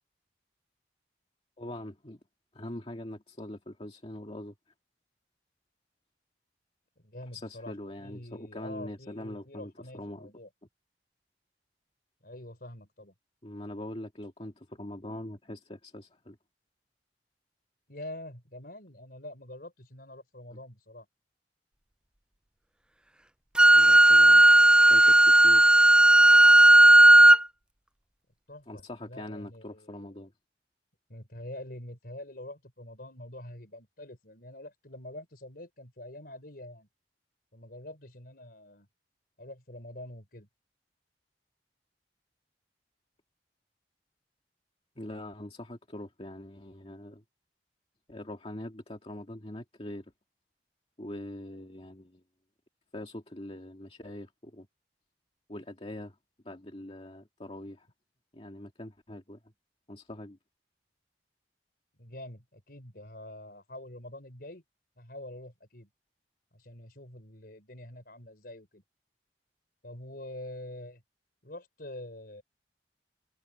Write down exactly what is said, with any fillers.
طبعا. أهم حاجة إنك تصلي في الحسين والأذى. جامد إحساس بصراحة حلو يعني، س- دي. وكمان اه يا سلام دي لو دي كنت في روحانية في رمضان. الموضوع. ايوه فاهمك طبعا. ما أنا بقول لك لو كنت في رمضان هتحس إحساس حلو. ياه كمان انا لا ما جربتش ان انا اروح في رمضان بصراحة. لا طبعا، فايتك كتير. تحفة. أنصحك لا يعني إنك تروح في يعني رمضان. متهيألي متهيألي لو رحت في رمضان الموضوع هيبقى مختلف، لان انا رحت لما رحت صليت كان في ايام عادية يعني، فما جربتش ان انا اروح في رمضان وكده. لا أنصحك تروح يعني. آه، الروحانيات بتاعت رمضان هناك غير. ويعني كفاية صوت المشايخ و- والأدعية بعد التراويح. يعني مكان حلو يعني، أنصحك بيه. جامد اكيد. هحاول رمضان الجاي هحاول اروح اكيد عشان اشوف الدنيا هناك عاملة ازاي وكده. طب و رحت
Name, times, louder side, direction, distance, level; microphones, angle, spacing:
voice 1, 1.6-2.2 2.5-4.5 7.3-10.3 13.4-16.4 20.5-20.6 23.7-24.4 24.9-25.7 28.7-30.3 45.0-47.2 48.1-50.1 51.0-52.2 52.9-54.7 55.5-56.2 56.4-57.9 58.3-59.4 59.9-60.4, left 1 dB, 35° left, 2.1 m, -42 dB
voice 2, 7.0-7.7 8.0-10.5 12.2-13.1 17.9-21.1 28.5-30.2 31.1-36.9 37.5-38.9 39.4-40.5 62.0-64.6 65.0-65.9 66.5-68.8 69.8-71.0 71.4-72.4, left 1 dB, 55° left, 4.9 m, -45 dB
Wind instrument woodwind instrument, 23.6-27.4, right 1 dB, 5° right, 0.3 m, -15 dB
head